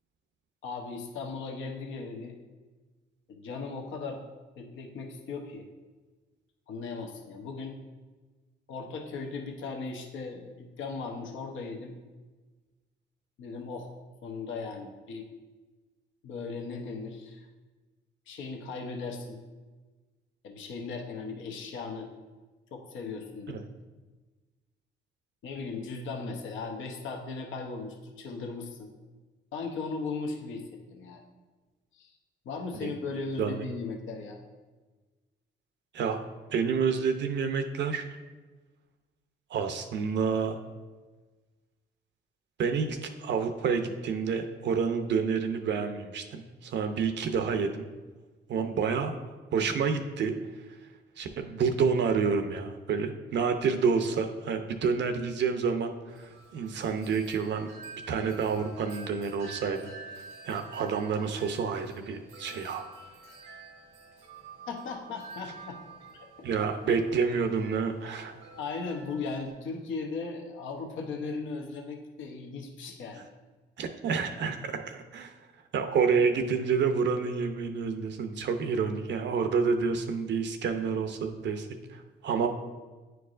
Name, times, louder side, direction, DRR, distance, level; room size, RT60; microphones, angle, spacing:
voice 1, 0.6-2.4 3.3-4.2 4.6-5.7 6.7-7.8 8.7-11.9 13.4-13.9 14.2-15.3 16.2-17.5 18.3-19.4 20.4-22.1 22.7-23.6 25.4-28.9 29.5-31.2 31.9-32.1 32.4-34.4 48.6-48.7 64.7-65.8 66.1-66.2 68.5-73.3, left 4 dB, 75° left, 2 dB, 0.9 m, -37 dB
voice 2, 36.5-38.1 39.5-40.6 42.6-47.9 48.5-49.1 49.5-50.3 51.2-57.7 58.1-59.9 60.4-62.8 66.4-68.3 73.8-75.3 75.7-82.5, right 5 dB, 65° right, 7 dB, 0.6 m, -29 dB
Wind chime, 56.1-69.5, right 3 dB, 80° right, 1.0 m, -49 dB
9.2 x 4.6 x 2.5 m, 1.3 s
cardioid pair, 90°, 20 cm